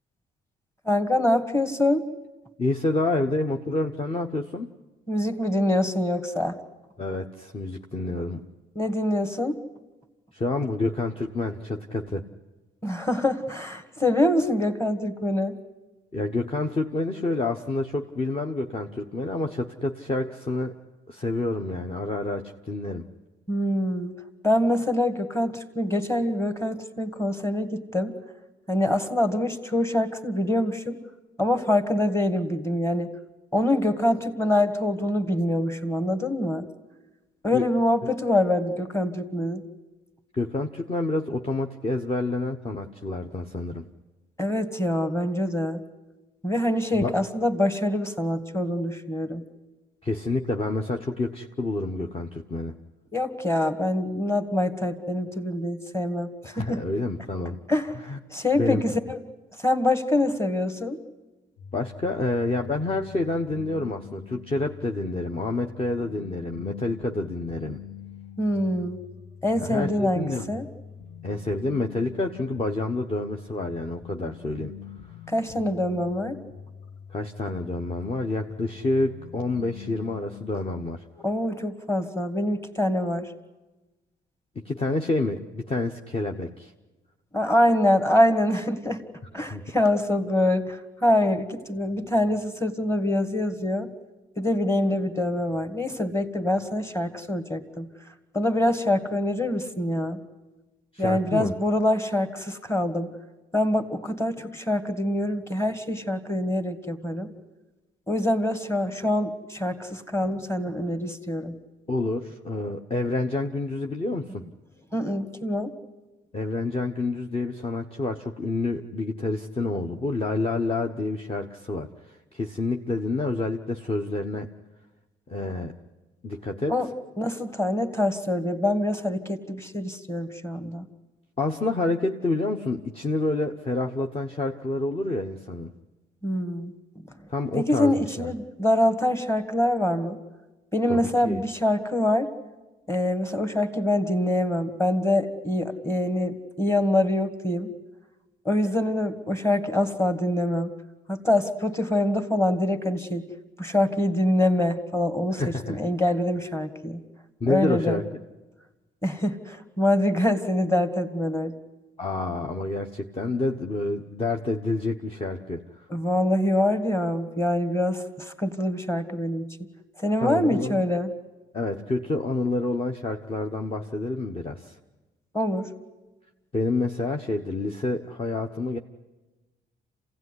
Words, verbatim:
Kanka ne yapıyorsun? İyiyse daha evdeyim oturuyorum. Sen ne yapıyorsun? Müzik mi dinliyorsun yoksa? Evet, müzik dinliyorum. Ne dinliyorsun? Şu an bu Gökhan Türkmen Çatı Katı. Seviyor musun Gökhan Türkmen'i? Ya Gökhan Türkmen'i şöyle aslında çok bilmem Gökhan Türkmen'i ama Çatı Katı şarkısını seviyorum yani. Ara ara açıp dinlerim. Hmm. Ben mesela Gökhan Türkmen, geçen gün Gökhan Türkmen konserine gittim. Hani aslında adamın hiç çoğu şarkısını biliyormuşum ama farkında değilim bildim yani. Onun Gökhan Türkmen'e ait olduğunu bilmiyormuşum, anladın mı? Öyle bir Gö- muhabbeti var bende Gökhan Türkmen'in. Gökhan Türkmen biraz otomatik ezberlenen sanatçılardan sanırım. Evet ya, bence de. Ve hani şey, Ba- aslında başarılı bir sanatçı olduğunu düşünüyorum. Kesinlikle ben mesela çok yakışıklı bulurum Gökhan Türkmen'i. Yok ya, ben not my type, benim tipim değil, sevmem. Öyle mi? Tamam. Şey, peki Benim sen, sen başka ne seviyorsun? başka e, ya ben her şeyden dinliyorum aslında. Türkçe rap de dinlerim, Ahmet Kaya da dinlerim, Metallica da dinlerim. Hmm. En Ya her sevdiğin şeyi hangisi? dinliyorum. En sevdiğim Metallica çünkü bacağımda dövmesi var yani o kadar söyleyeyim. Kaç tane dövmen var? Kaç tane dövmem var? Yaklaşık on beş yirmi arası dövmem var. Oo, çok fazla. Benim iki tane var. İki tane şey mi? Bir tanesi kelebek. A- Aynen, aynen öyle. Ya sabır. Hayır, iki tane. Bir tanesi sırtımda bir yazı yazıyor. Bir de bileğimde bir dövme var. Neyse, bekle, ben sana şarkı soracaktım. Bana biraz şarkı önerir misin ya? Yani Şarkı biraz mı? bu aralar şarkısız kaldım. Ben bak, o kadar çok şarkı dinliyorum ki her şeyi şarkı dinleyerek yaparım. O yüzden biraz şu an, şu an şarkısız kaldım, senden öneri istiyorum. Olur. Ee, Evrencan Gündüz'ü biliyor musun? Mm, kim o? Evrencan Gündüz diye bir sanatçı var. Çok ünlü bir gitaristin oğlu bu. La La La diye bir şarkısı var. Kesinlikle dinle. Özellikle sözlerine e, dikkat et. O nasıl tane tarz söylüyor? Ben biraz hareketli bir şeyler istiyorum şu anda. Aslında hareketli biliyor musun? İçini böyle ferahlatan şarkılar olur ya insanın. Hmm. Tam o Peki senin tarz bir içini şarkı. daraltan şarkılar var mı? Benim Tabii mesela bir ki. şarkı var. Ee, mesela o şarkıyı ben dinleyemem. Bende iyi, yani iyi yanları yok diyeyim. O yüzden hani o şarkıyı asla dinlemem. Hatta Spotify'ımda falan direkt hani şey, bu şarkıyı dinleme falan, onu seçtim. Engelledim şarkıyı. Nedir o Öyle de. şarkı? Madrigal seni dert etmeler. Aa, ama gerçekten de böyle dert edilecek bir şarkı. Vallahi var ya, yani biraz sıkıntılı bir şarkı benim için. Senin var Tamam mı o hiç zaman. öyle? Evet, kötü anıları olan şarkılardan bahsedelim mi biraz? Olur. Benim mesela şeydir lise hayatımı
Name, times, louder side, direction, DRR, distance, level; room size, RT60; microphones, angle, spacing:
voice 1, 0.9-2.0 5.1-6.6 8.8-9.6 12.8-15.6 23.5-24.2 24.4-28.1 28.7-31.0 31.4-33.1 33.5-36.7 37.4-39.6 44.4-45.8 46.4-49.4 53.1-56.8 57.7-58.0 58.3-59.2 59.6-61.0 68.4-69.0 69.4-70.7 75.3-76.4 81.2-83.3 87.3-89.0 89.3-93.9 94.4-97.9 98.3-100.2 101.0-103.1 103.5-107.3 108.1-111.6 114.9-115.7 126.7-126.9 127.2-130.9 136.2-136.7 137.6-140.2 140.7-142.3 142.9-147.7 148.5-150.7 151.1-153.3 153.6-155.4 155.7-157.0 157.5-158.0 159.0-161.5 165.9-169.5 170.0-171.1 175.3-175.7, left 1 dB, 15° left, 7 dB, 2.0 m, -25 dB
voice 2, 2.6-4.7 7.0-8.4 10.3-12.2 16.1-20.7 21.1-23.0 37.5-37.7 40.3-43.8 47.0-47.2 50.0-52.8 56.5-57.6 58.1-58.2 58.6-58.8 61.7-67.8 69.6-70.6 71.2-74.7 77.1-81.0 84.5-86.7 89.5-89.6 100.9-101.5 111.9-114.4 116.3-121.9 122.3-124.5 125.3-125.7 126.2-126.8 131.4-135.7 137.3-138.3 140.9-141.4 155.3-155.8 157.4-158.0 162.0-165.8 170.2-170.8 171.5-174.7 176.5-178.8, left 2 dB, 30° left, 3 dB, 1.1 m, -28 dB
sound 1, 61.6-80.6, left 7 dB, 60° left, 2.7 m, -44 dB
27.0 x 16.5 x 9.8 m, 1.1 s
cardioid pair, 90°, 20 cm